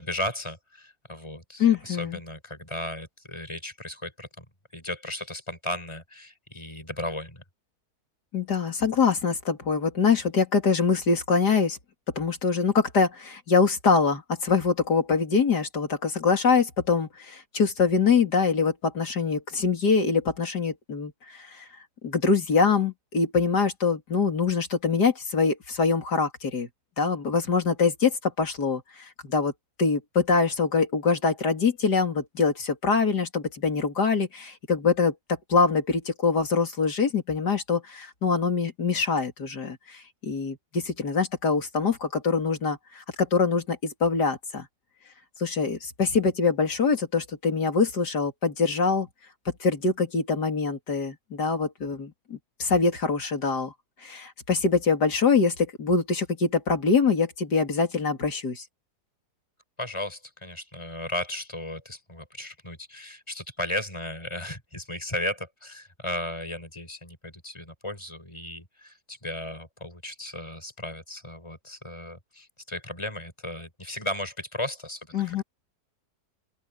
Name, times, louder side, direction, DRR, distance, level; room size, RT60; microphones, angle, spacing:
voice 1, 0.0-4.4 4.7-7.4 59.8-75.4, left 1 dB, 15° left, 6.7 m, -35 dB
voice 2, 1.6-2.2 8.3-11.8 12.2-21.7 22.0-26.7 27.0-29.5 29.8-35.1 35.5-44.7 45.4-49.1 49.6-53.7 54.0-58.6 75.1-75.4, left 5 dB, 85° left, 3.5 m, -24 dB
open air
omnidirectional pair, 1.7 m